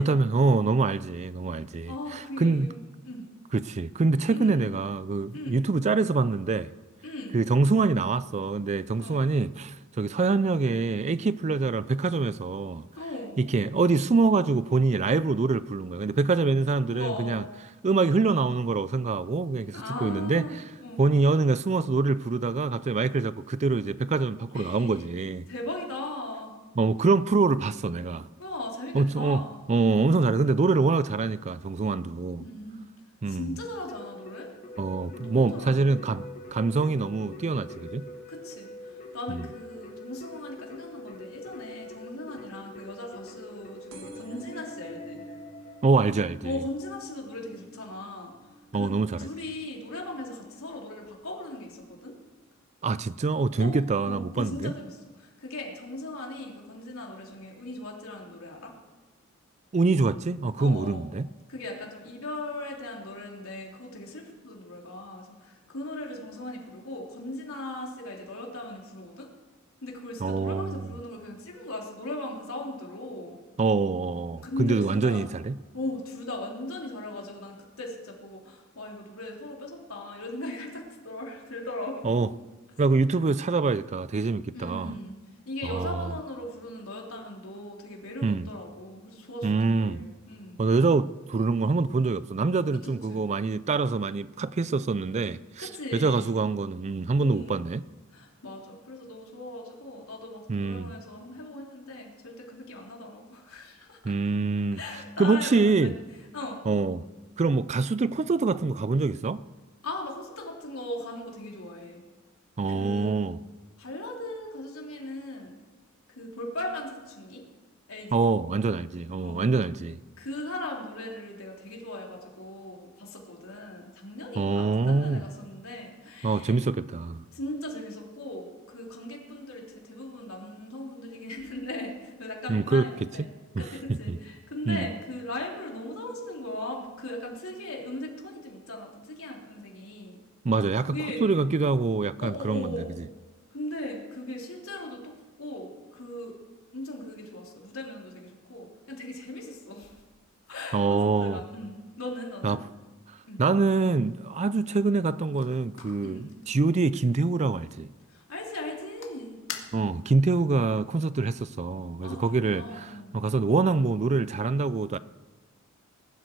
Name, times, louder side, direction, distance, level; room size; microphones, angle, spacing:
voice 1, 0.0-2.7 3.5-6.7 7.3-12.9 13.4-17.4 17.8-20.5 21.0-25.5 26.8-28.3 28.9-32.5 33.2-33.6 34.8-38.1 39.3-39.4 45.8-46.5 48.7-49.3 52.8-54.7 59.7-61.3 70.2-70.9 73.6-75.6 82.0-82.3 82.8-85.0 85.6-86.1 88.2-88.4 89.4-90.0 90.6-97.8 100.5-100.9 104.0-104.8 105.2-106.0 106.7-107.0 107.4-109.4 112.6-113.4 118.1-120.0 124.4-125.2 126.2-127.2 132.5-132.9 133.6-133.7 133.9-134.2 134.7-134.9 140.4-142.8 150.7-151.4 152.4-152.6 153.4-157.9 159.7-165.0, right 3 dB, 35° right, 0.4 m, -25 dB
voice 2, 1.9-3.2 4.3-4.6 5.3-5.6 7.0-7.4 9.0-9.2 12.9-13.4 16.9-17.4 19.7-21.0 24.5-25.0 25.5-26.6 28.4-30.0 32.4-32.9 33.3-34.5 35.0-36.1 38.3-45.2 46.4-48.3 48.7-48.9 49.2-52.1 53.6-53.8 54.1-58.7 60.6-61.0 61.5-69.3 69.8-73.4 74.4-75.3 75.7-82.1 84.5-85.2 85.5-90.6 92.8-93.2 95.6-96.3 97.2-97.6 98.1-104.1 104.7-105.9 106.3-106.6 109.8-112.0 112.7-113.2 113.8-115.6 116.1-117.4 117.9-118.2 119.2-119.5 120.2-126.6 127.3-133.3 133.6-140.2 140.9-141.2 142.2-143.0 143.5-146.3 146.7-150.0 150.5-152.6 153.2-153.4 156.0-156.3 158.1-159.4 162.0-163.1, left 1 dB, 80° left, 3.4 m, -38 dB
Keyboard (musical), 33.9-46.3, left 2 dB, 40° left, 1.9 m, -44 dB
sound 1, 43.9-51.1 51.6-52.1 52.9-53.0 53.3-53.4 53.6-53.7, right 2 dB, 65° right, 1.9 m, -49 dB
sound 2, 155.0-160.2, left 7 dB, 65° left, 2.1 m, -47 dB
21.0 x 12.0 x 4.6 m
head